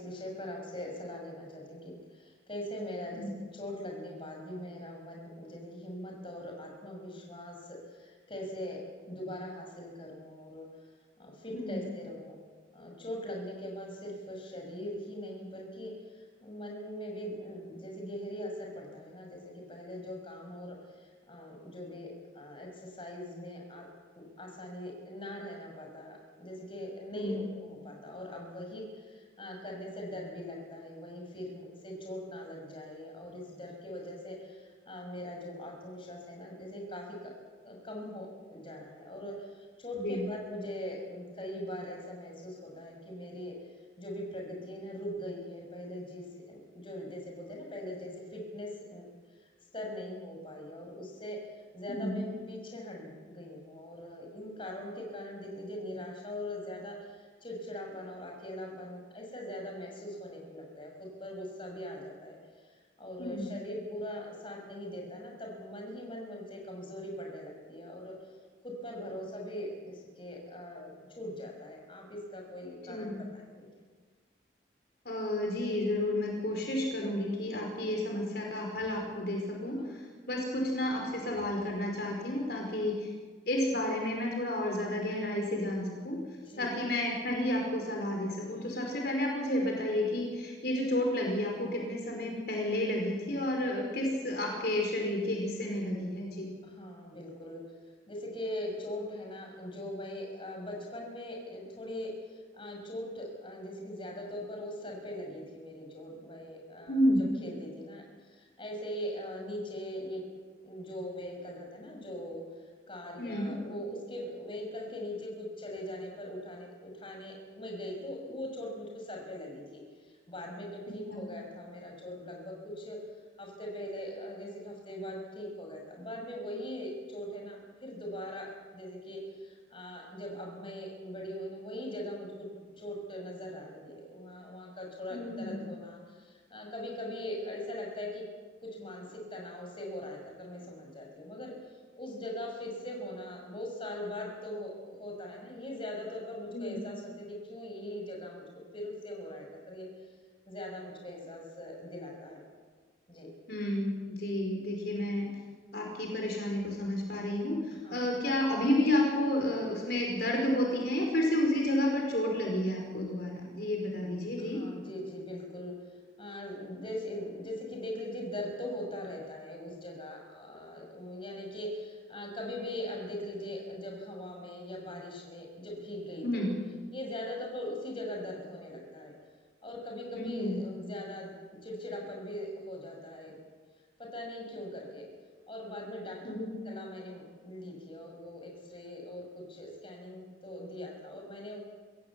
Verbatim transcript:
इस विषय पर आपसे सलाह लेना चाहती हूँ कि कैसे मेरा जैसे कि चोट लगने बाद भी मेरा मन जैसे कि हिम्मत और आत्मविश्वास कैसे दोबारा हासिल करूँ और अ, फिट हुँ, हुँ। कैसे रहूँ? अ, चोट लगने के बाद सिर्फ़ शरीर ही नहीं बल्कि मन में भी अ, जैसे गहरी असर पड़ता है ना, जैसे कि पहले जो काम और अ, जो भी अ, एक्सरसाइज़ में आ आसानी ना रहना पाता, जैसे कि हुँ, नहीं हुँ। हो पाता और अब वही अ, करने से डर भी लगता है, वहीं फिर से चोट ना लग जाए और इस डर की वजह से अ, मेरा जो आत्मविश्वास है ना, जैसे काफ़ी क अ, कम हो जा रहा है और चोट के जी। बाद मुझे उम, कई बार ऐसा महसूस होता है कि मेरी जो भी प्रगति है ना, रुक गई है। पहले जिस जो जैसे बोलते हैं ना, पहले जैसे फ़िटनेस उम, स्तर नहीं हो पाई और उससे हुँ, ज़्यादा मैं हुँ। पीछे हट गई हूँ और इन कारणों के कारण देख लीजिए निराशा और ज़्यादा चिड़चिड़ापन और अकेलापन ऐसा ज़्यादा महसूस होने को लगता है, खुद पर गुस्सा भी आ जाता है और हुँ, हुँ। शरीर पूरा साथ नहीं देता ना, तब मन ही मन मुझसे कमज़ोरी पड़ने लगती है और खुद पर भरोसा भी जैसे कि अ, छूट जाता है। आप इसका कोई कारण जी। बताएँ मुझे? अ, जी, ज़रूर मैं कोशिश करूँगी कि आपकी ये समस्या का हल आपको दे सकूँ। बस कुछ ना आपसे सवाल करना चाहती हूँ ताकि इस बारे में मैं थोड़ा और ज़्यादा गहराई से जान सकूँ, जी। ताकि मैं सही आपको सलाह दे सकूँ। तो सबसे पहले आप मुझे ये बताइए कि ये जो चोट लगी आपको कितने समय पहले लगी थी और किस आपके शरीर के हिस्से में लगी है? जी। हाँ, बिल्कुल। जैसे कि चोट है ना, जो मैं अ, बचपन में अ, थोड़ी अ, चोट अ, जैसे कि ज़्यादा तौर पर वो सर पे लगी थी मेरी चोट। मैं अ, हुँ। जब खेलती थी ना, ऐसे ही अ, नीचे ये जो व्हीकल रहता है ना, जो कार या हुँ। वो उसके व्हीकल के नीचे कुछ चले जाने पर उठाने उठाने मैं गई, तो वो चोट मुझको सर पे लगी थी। बाद में तो ठीक अच्छा। हो गया था मेरा चोट लगभग कुछ हफ्ते पहले अ, जैसे कि हफ्ते बाद ठीक हो गया था। बाद में वही चोट है ना, फिर दोबारा जैसे कि अ, जब अब मैं बड़ी हुई ना, वही जगह मुझको चोट नज़र आ रही है। वहाँ वहाँ का थोड़ा दर्द हुँ। होना अ, कभी-कभी ऐसा लगता है कि कुछ मानसिक तनाव से हो रहा है कर कर मैं समझ जाती हूँ। मगर उस जगह फिर से होना बहुत साल बाद तो हो होता है ना, ये ज़्यादा तौर पर मुझको हुँ। एहसास होता है कि क्यों यही जगह मुझको फिर से हो रहा है कर कर ये ज़्यादा मुझको एहसास दिलाता है। जी। हुँ, जी। देखिए, मैं आपकी परेशानी को समझ पा रही हूँ। हाँ। अ, क्या अभी भी आपको अ, उसमें दर्द होती है या फिर से उसी जगह पर चोट लगी है आपको दोबारा? जी, ये बता दीजिए। जी। हाँ, जी, जी, बिल्कुल। अ, जैसे जैसे कि देख लीजिए दर्द तो होता रहता है उस जगह अ, उम, यानी कि अ, कभी भी आप देख लीजिए जब हवा में या बारिश में जब भीग गई हुँ, तो ये ज़्यादातर पर उसी जगह दर्द होने लगता है और कभी-कभी हुँ, अ, ज़्यादा चिड़चिड़ापन भी हो जाता है। पता नहीं क्यों करके और बाद में डॉक्टर की जी। सलाह मैंने ली थी और वो एक्स-रे और कुछ स्कैनिंग तो दिया था और मैंने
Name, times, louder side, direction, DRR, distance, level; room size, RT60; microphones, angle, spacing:
voice 1, 0.0-8.8 9.1-10.7 11.2-12.4 12.7-23.9 24.1-37.3 37.6-43.5 44.0-49.1 49.7-51.4 51.7-68.1 68.6-73.6 76.6-76.7 79.8-79.9 86.4-86.7 96.6-97.6 98.1-110.2 110.6-112.4 112.8-123.0 123.4-127.6 127.8-132.5 132.8-138.2 138.8-141.5 142.0-148.4 148.7-150.1 150.5-152.4 153.1-153.3 157.8-158.0 164.4-165.7 166.2-176.5 176.9-179.1 179.6-183.3 184.0-185.0 185.5-186.4 186.6-191.6, left 1 dB, 25° left, 1 dB, 5.8 m, -41 dB
voice 2, 27.1-27.4 39.9-40.2 51.9-52.2 63.2-63.5 72.9-73.2 75.0-79.8 80.3-83.1 83.5-86.2 86.6-96.5 106.9-107.2 113.2-113.5 121.1-121.2 135.1-135.6 146.5-146.8 153.5-153.9 154.2-155.3 155.7-164.6 176.2-176.5 180.1-180.6 186.2-186.5, left 1 dB, 55° left, 1 dB, 5.1 m, -31 dB
26.0 x 17.0 x 8.4 m, 1.5 s
head